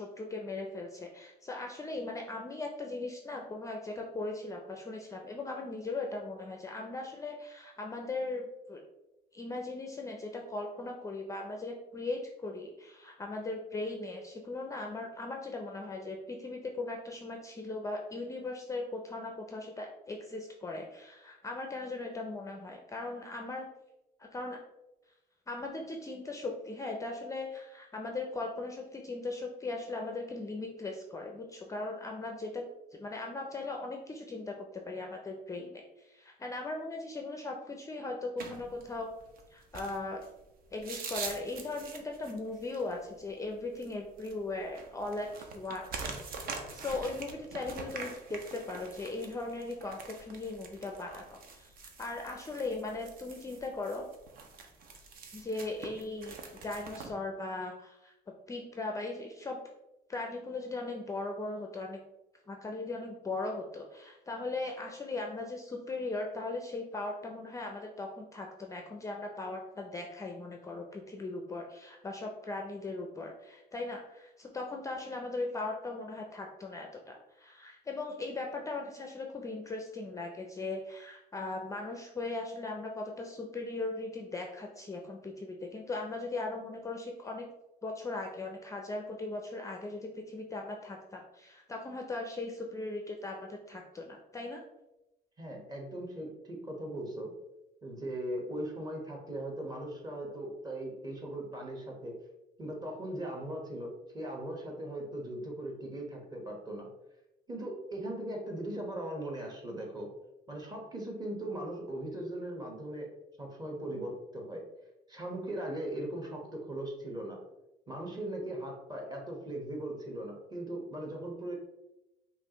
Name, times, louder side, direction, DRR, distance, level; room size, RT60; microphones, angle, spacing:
voice 1, 0.0-8.8 9.3-23.7 24.2-24.6 25.5-32.6 32.9-39.1 39.5-40.2 40.7-54.1 55.3-56.4 56.6-58.1 58.5-59.6 60.1-62.0 62.5-87.5 87.8-94.6, left 2 dB, 20° left, 2 dB, 0.4 m, -38 dB
sound 1, 38.4-57.1, right 4 dB, 60° right, 0.7 m, -45 dB
voice 2, 95.4-97.3 97.8-102.1 102.6-106.9 107.5-110.1 110.5-113.1 113.4-114.6 115.1-117.4 117.9-121.5, right 1 dB, 25° right, 0 dB, 1.2 m, -39 dB
5.2 x 2.5 x 3.0 m, 0.93 s
cardioid pair, 110°, 17 cm